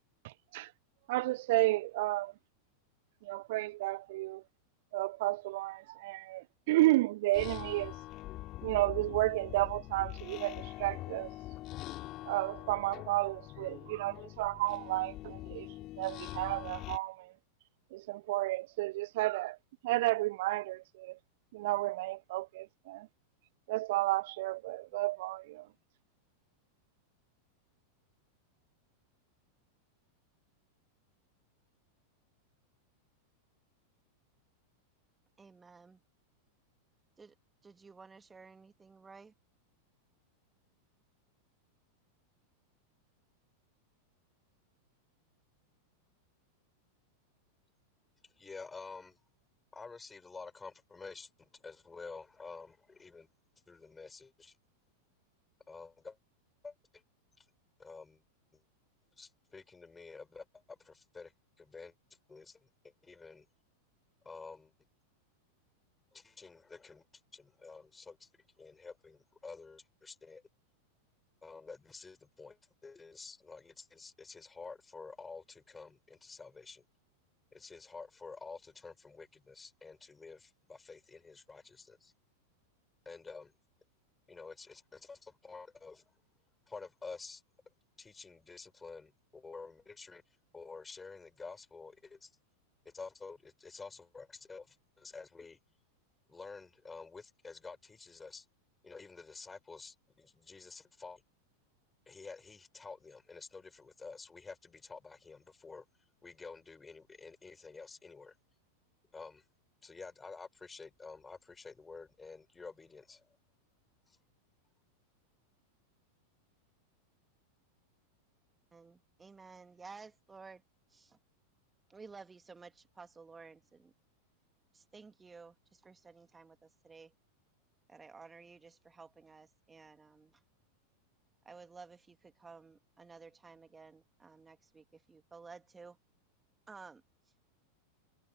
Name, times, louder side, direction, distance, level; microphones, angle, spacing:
voice 1, 0.2-0.7 1.1-2.3 3.2-4.4 4.9-8.0 8.6-11.3 12.3-15.7 16.0-17.3 17.9-19.6 19.8-21.2 21.5-23.1 23.7-25.7, right 19 dB, 50° right, 0.7 m, -32 dB
sound 1, 7.3-17.0, left 17 dB, 35° left, 2.6 m, -44 dB
voice 2, 35.4-36.0 37.2-37.3 37.6-39.3 118.7-120.6 120.9-121.2 121.9-123.9 124.7-127.1 127.9-130.4 131.4-136.0 136.7-137.0, right 4 dB, 15° right, 2.5 m, -54 dB
voice 3, 48.2-49.2 49.7-53.3 53.7-54.6 55.7-56.2 56.6-57.0 57.4-57.5 57.8-58.2 58.5-58.6 59.2-61.9 62.3-63.5 64.2-64.7 66.1-67.0 67.3-68.3 68.6-70.4 71.4-76.8 77.5-82.1 83.1-83.5 84.3-86.0 86.7-87.4 88.0-90.2 90.5-92.3 92.8-95.6 96.3-98.5 98.8-101.2 102.1-105.8 106.2-108.4 109.1-109.4 109.8-113.4 114.1-114.2, left 4 dB, 15° left, 5.6 m, -50 dB
figure-of-eight pair, 90°, 0 cm